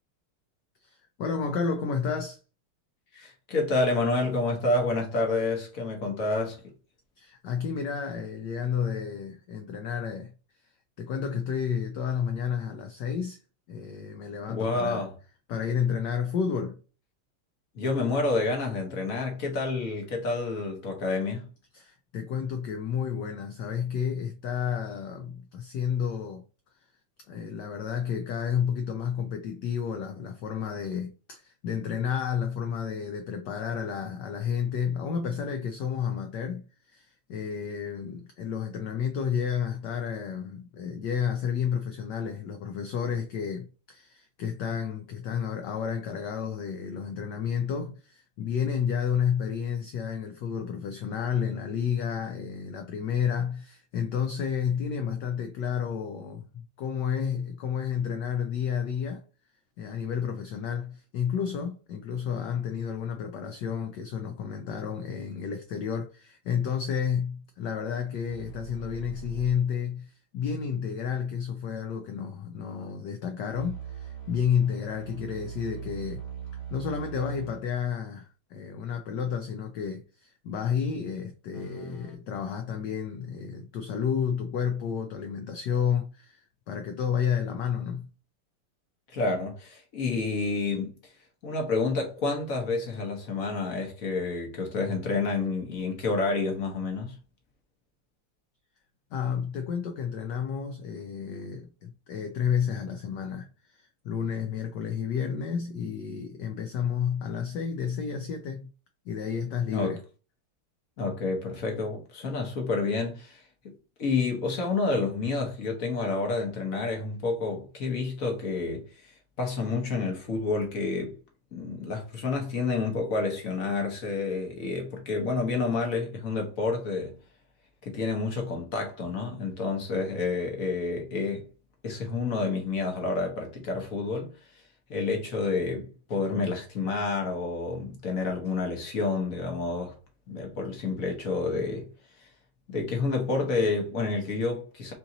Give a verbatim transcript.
Hola Juan Carlos, ¿cómo estás? ¿Qué tal, Emanuel? ¿Cómo estás? Buenas tardes. ¿Qué me contás? Aquí, mira, eh, llegando de entrenar, eh, te cuento que estoy todas las mañanas a las seis, eh, me levanto para, Wow, para ir a entrenar fútbol. yo me muero de ganas de entrenar. ¿Qué tal, qué tal tu academia? Te cuento que muy buena, ¿sabes qué? Está haciendo, eh, la verdad que cada vez un poquito más competitivo la, la forma de, de entrenar, la forma de, de preparar a la, a la gente, aún a pesar de que somos amateur. Eh, en los entrenamientos llegan a estar, eh, eh, llegan a ser bien profesionales. Los profesores que, que están, que están ahora ahora encargados de los entrenamientos vienen ya de una experiencia en el fútbol profesional, en la liga, eh, la primera. Entonces tienen bastante claro cómo es, cómo es entrenar día a día eh, a nivel profesional. Incluso, incluso han tenido alguna preparación que eso nos comentaron en el exterior. Entonces, la verdad que está siendo bien exigente, bien integral, que eso fue algo que nos, nos destacaron. Bien integral, que quiere decir de que no solamente vas y pateas eh, una pelota, sino que vas y este, trabajas también eh, tu salud, tu cuerpo, tu alimentación, para que todo vaya de la mano, ¿no? Claro. Y una pregunta, ¿cuántas veces a la semana es que, que ustedes entrenan y en qué horarios más o menos? Ah, te cuento que entrenamos eh, eh, tres veces a la semana, lunes, miércoles y viernes, y empezamos a las seis, de seis a siete, y de ahí estás Ok, libre. ok, perfecto. Suena súper bien. Y, o sea, uno de los miedos que yo tengo a la hora de entrenar es un poco que he visto que pasa mucho en el fútbol, que mm, las personas tienden un poco a lesionarse, eh, porque, bueno, bien o mal es, es un deporte que tiene mucho contacto, ¿no? Entonces, eh, eh, eh, ese es uno de mis miedos a la hora de practicar fútbol, el hecho de poderme lastimar o tener alguna lesión, digamos, eh, por el simple hecho de de que es un deporte, bueno, en el que yo quizás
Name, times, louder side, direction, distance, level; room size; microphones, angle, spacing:
voice 1, 0.8-2.4 7.2-10.3 11.0-13.4 13.7-15.1 15.5-16.8 21.7-26.4 27.3-59.2 59.8-76.2 76.7-88.1 99.1-108.7 109.1-110.0, left 7 dB, 80° left, 0.9 m, -31 dB
voice 2, 3.1-6.6 14.5-15.1 17.7-21.5 89.1-91.0 91.4-97.2 109.7-110.0 111.0-113.4 114.0-118.8 119.4-121.2 121.5-127.2 127.8-131.5 131.8-134.3 134.9-139.9 140.3-141.9 142.7-144.9, left 3 dB, 50° left, 1.1 m, -29 dB
sound 1, 68.3-69.7 73.5-77.7 81.5-82.2, right 7 dB, 65° left, 2.3 m, -41 dB
4.3 x 2.6 x 3.8 m
omnidirectional pair, 2.4 m